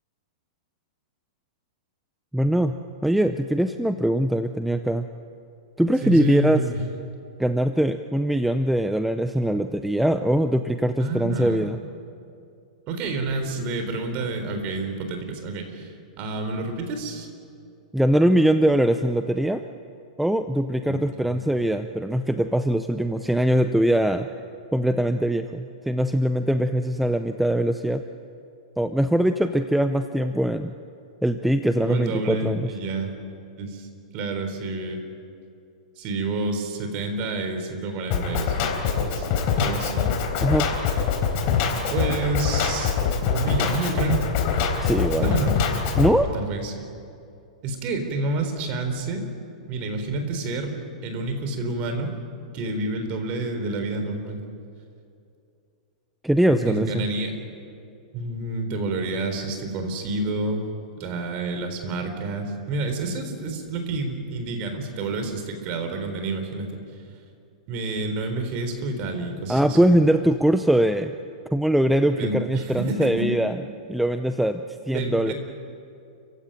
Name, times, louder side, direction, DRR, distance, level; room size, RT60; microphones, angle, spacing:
voice 1, 2.3-2.8 3.0-5.1 5.8-6.6 7.4-11.8 17.9-19.6 20.2-24.3 24.7-28.0 28.8-30.7 31.2-32.7 40.4-40.7 44.8-45.3 46.0-46.3 56.2-57.1 69.5-71.1 71.5-73.6 73.9-75.3, right 1 dB, ahead, 8 dB, 0.6 m, -22 dB
voice 2, 6.0-6.8 11.0-11.7 12.9-17.3 20.9-21.0 21.3-21.4 31.8-33.1 33.6-33.9 34.1-35.0 36.0-38.6 38.9-39.3 39.6-40.1 41.7-42.9 43.3-44.3 45.2-45.6 46.3-46.8 47.6-49.3 49.7-50.8 51.0-52.1 52.5-54.4 56.6-57.3 58.1-60.7 61.0-67.0 67.7-69.9 72.1-73.3 74.9-75.3, right 2 dB, 35° right, 6 dB, 4.0 m, -29 dB
Drum kit, 38.1-46.1, left 6 dB, 40° left, 3.8 m, -24 dB
29.0 x 16.0 x 9.2 m, 2.5 s
hypercardioid pair, 150°, 4 cm